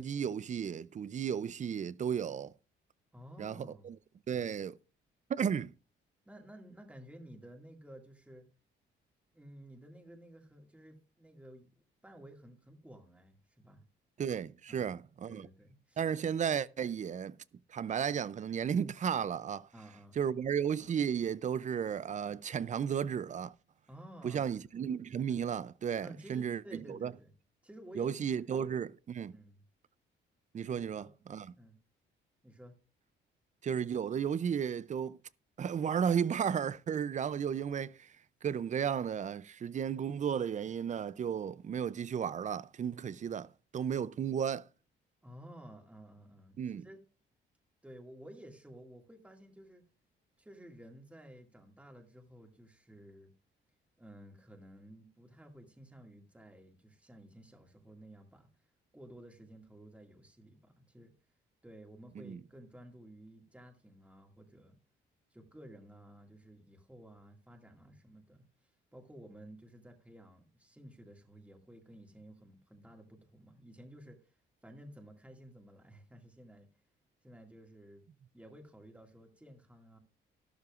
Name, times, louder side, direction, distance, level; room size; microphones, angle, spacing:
voice 1, 0.0-2.5 3.4-4.0 4.3-4.8 5.3-5.7 14.2-15.5 16.0-17.4 17.7-19.7 20.2-23.5 24.2-27.1 27.9-29.3 30.5-31.5 33.6-35.2 35.6-38.1 38.4-44.7 46.6-46.9 62.2-62.4, right 8 dB, 40° right, 0.5 m, -34 dB
voice 2, 3.1-3.9 6.3-8.4 9.3-11.7 12.0-13.8 14.7-15.0 15.2-16.0 19.7-20.3 23.9-24.4 26.0-27.3 27.6-28.2 29.3-29.6 31.6-31.8 32.4-32.7 45.2-47.0 47.8-49.8 50.4-53.3 54.0-58.5 58.9-61.1 61.6-64.8 65.3-74.3 74.6-76.7 77.2-78.0 78.3-80.0, right 1 dB, 5° right, 2.1 m, -54 dB
12.5 x 12.0 x 2.5 m
cardioid pair, 90°, 20 cm